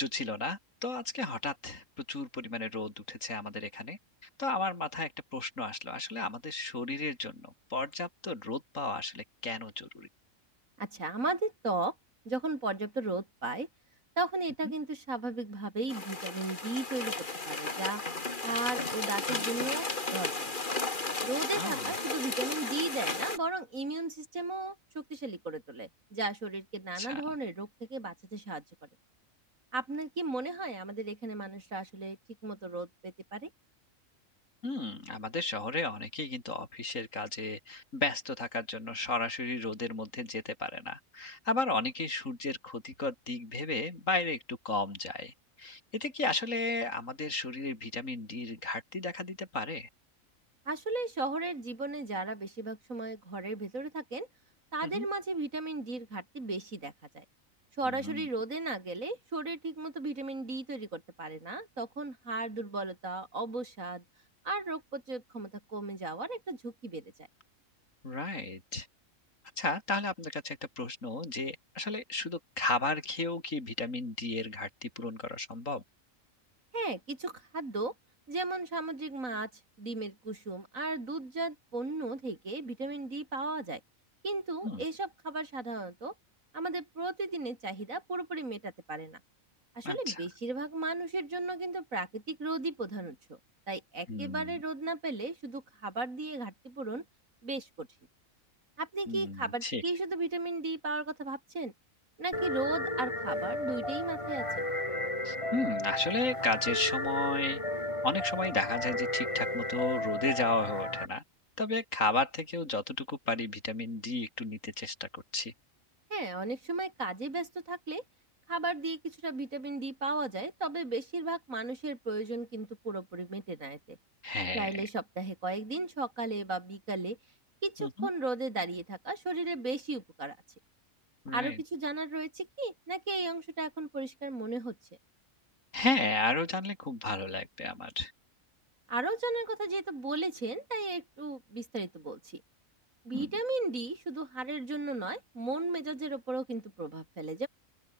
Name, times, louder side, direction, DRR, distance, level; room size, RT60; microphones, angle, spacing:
voice 1, 0.0-4.0 4.4-10.1 21.5-21.9 26.9-27.2 34.6-45.3 45.6-49.9 54.8-55.0 57.9-58.3 68.0-68.9 69.6-75.8 84.6-84.8 89.8-90.2 94.1-94.5 99.1-99.8 105.2-107.6 108.0-111.2 111.6-115.5 124.2-124.8 127.8-128.1 131.2-131.6 135.7-138.1 143.1-143.3, left 2 dB, 70° left, 5.0 m, -34 dB
voice 2, 10.8-11.9 12.3-13.7 14.2-17.1 17.5-18.0 18.4-19.9 20.1-20.6 21.2-28.6 29.7-32.2 32.4-33.5 50.7-54.3 54.7-57.2 57.8-64.0 64.5-67.1 76.7-77.9 78.3-79.5 79.8-83.8 84.2-86.1 86.5-89.2 89.8-93.4 93.7-97.0 97.4-97.9 98.8-101.7 102.2-104.5 116.1-118.0 118.5-124.0 124.5-127.2 127.6-130.4 131.3-134.8 138.9-142.4 143.1-147.5, right 2 dB, 80° right, 5.2 m, -35 dB
sound 1, 15.9-23.4, left 3 dB, 35° left, 2.6 m, -34 dB
sound 2, 102.3-111.1, left 1 dB, 20° left, 4.0 m, -34 dB
open air
omnidirectional pair, 1.4 m